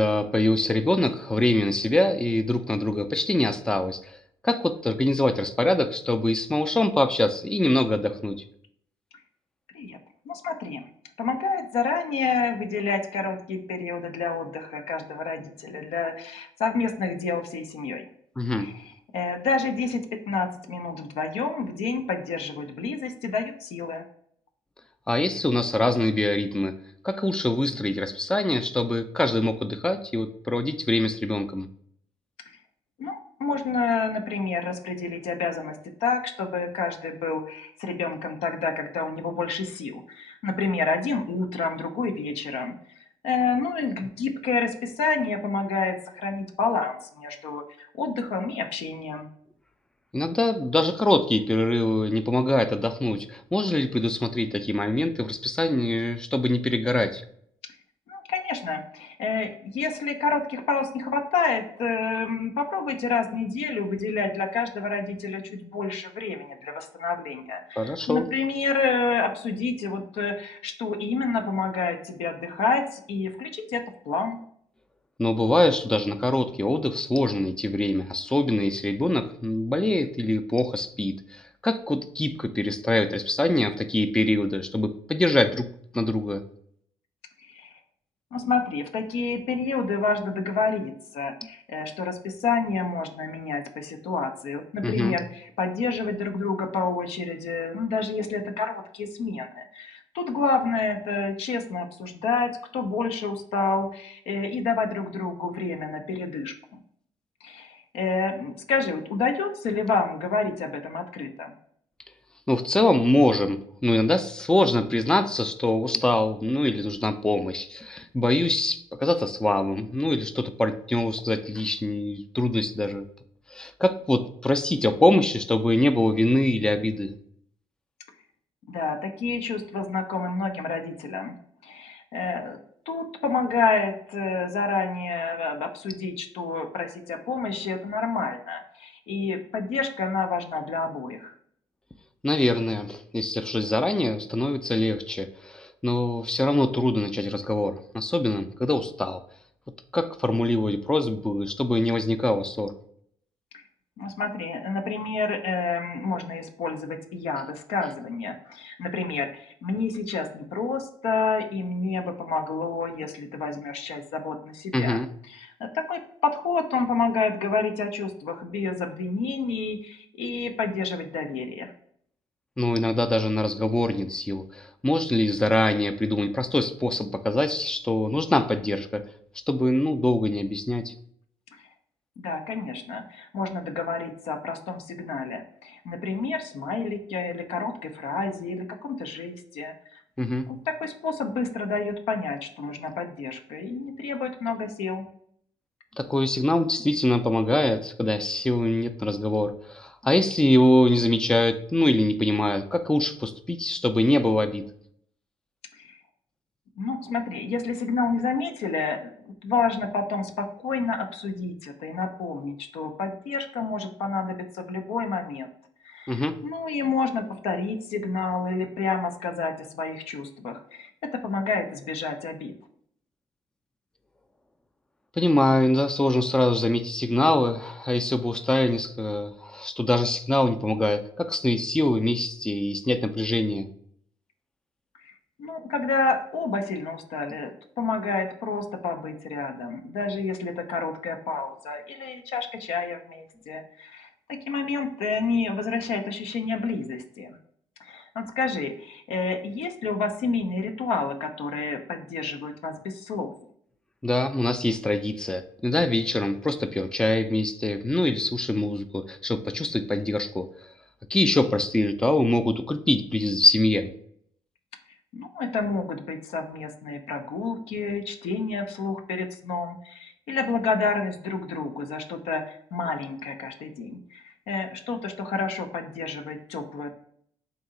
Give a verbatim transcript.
э, появился ребенок, времени на себя и друг на друга почти не осталось. Как вот организовать распорядок, чтобы и с малышом пообщаться, и немного отдохнуть? Привет. Ну смотри, помогает заранее выделять короткие периоды для отдыха каждого родителя, для совместных дел всей семьей. Мгм. Э, Даже десять-пятнадцать минут вдвоем в день поддерживают близость и дают силы. А если у нас разные биоритмы, как лучше выстроить расписание, чтобы каждый мог отдыхать и вот проводить время с ребенком? Ну, можно, например, распределить обязанности так, чтобы каждый был с ребенком тогда, когда у него больше сил. Например, один утром, другой вечером. Э, Ну и гибкое расписание помогает сохранить баланс между отдыхом и общением. Иногда даже короткие перерывы не помогают отдохнуть. Можно ли предусмотреть такие моменты в расписании, чтобы не перегорать? Ну, конечно, э, если коротких пауз не хватает, эм, попробуйте раз в неделю выделять для каждого родителя чуть больше времени для восстановления. Хорошо. Например, э, обсудите, вот, э, что именно помогает тебе отдыхать, и включите это в план. Но бывает, что даже на короткий отдых сложно найти время, особенно если ребенок м, болеет или плохо спит. Как вот гибко перестраивать расписание в такие периоды, чтобы поддержать друг на друга? Ну, смотри, в такие периоды важно договориться, э, что расписание можно менять по ситуации. Вот, например, Мгм. поддерживать друг друга по очереди, ну, даже если это короткие смены. Тут главное это честно обсуждать, кто больше устал, э, и давать друг другу время на передышку. Э, Скажи, вот удается ли вам говорить об этом открыто? Ну, в целом можем, но иногда сложно признаться, что устал, ну или нужна помощь. Боюсь показаться слабым, ну или что-то партнеру сказать лишние трудности даже. Как вот просить о помощи, чтобы не было вины или обиды? Да, такие чувства знакомы многим родителям. Э, Тут помогает э, заранее об- обсудить, что просить о помощи это нормально. И поддержка, она важна для обоих. Наверное, если обсуждать заранее, становится легче, но все равно трудно начать разговор, особенно когда устал. Вот как формулировать просьбы, чтобы не возникало ссор? Ну, смотри, э, например, эм, можно использовать я-высказывание. Например, мне сейчас непросто, и мне бы помогло, если ты возьмешь часть забот на себя. Мгм. Э, Такой подход, он помогает говорить о чувствах без обвинений и поддерживать доверие. Ну, иногда даже на разговор нет сил. Можно ли заранее придумать простой способ показать, что нужна поддержка, чтобы, ну, долго не объяснять? Да, конечно, можно договориться о простом сигнале. Например, смайлике или короткой фразе или каком-то жесте. Мгм. Вот такой способ быстро дает понять, что нужна поддержка и не требует много сил. Такой сигнал действительно помогает, когда сил нет на разговор. А если его не замечают, ну или не понимают, как лучше поступить, чтобы не было обид? Ну, смотри, если сигнал не заметили, вот важно потом спокойно обсудить это и напомнить, что поддержка может понадобиться в любой момент. Мгм. Ну и можно повторить сигнал или прямо сказать о своих чувствах. Это помогает избежать обид. Понимаю, иногда сложно сразу заметить сигналы, а если оба устали, несколько, что даже сигналы не помогают. Как остановить силы вместе и снять напряжение? Ну, когда оба сильно устали, тут помогает просто побыть рядом, даже если это короткая пауза или чашка чая вместе. Такие моменты, они возвращают ощущение близости. Вот скажи, э, есть ли у вас семейные ритуалы, которые поддерживают вас без слов? Да, у нас есть традиция. Иногда вечером просто пьем чай вместе, ну или слушаем музыку, чтобы почувствовать поддержку. Какие еще простые ритуалы могут укрепить близость в семье? Ну, это могут быть совместные прогулки, чтение вслух перед сном или благодарность друг другу за что-то маленькое каждый день. Э, Что-то, что хорошо поддерживает теплую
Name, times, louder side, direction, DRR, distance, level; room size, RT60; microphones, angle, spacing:
voice 1, 0.0-4.2 4.4-8.4 18.4-18.7 25.1-26.8 27.0-31.7 50.1-57.2 67.8-68.3 75.2-86.4 94.8-95.2 112.5-123.1 123.5-127.2 142.2-149.2 149.9-152.7 164.7-165.1 172.6-179.0 179.5-180.9 190.2-190.6 196.0-204.7 216.1-216.4 225.2-233.7 254.0-260.5 261.1-263.9, left 1 dB, 10° left, 10 dB, 0.3 m, -24 dB
voice 2, 10.3-10.8 11.2-18.0 18.5-18.9 19.1-24.0 32.5-32.6 33.0-42.7 43.2-49.3 58.1-74.4 87.4-87.7 88.3-106.5 107.4-111.5 128.7-131.3 131.6-132.6 132.9-141.3 153.5-153.6 154.0-165.0 165.3-171.7 181.6-181.7 182.2-190.0 190.5-195.0 205.7-206.0 206.8-215.5 215.8-220.9 221.2-222.5 235.4-247.4 247.8-253.3 265.1-276.9, left 4 dB, 90° left, 6 dB, 0.5 m, -29 dB
4.0 x 2.7 x 3.7 m, 0.65 s
cardioid pair, 100°, 10 cm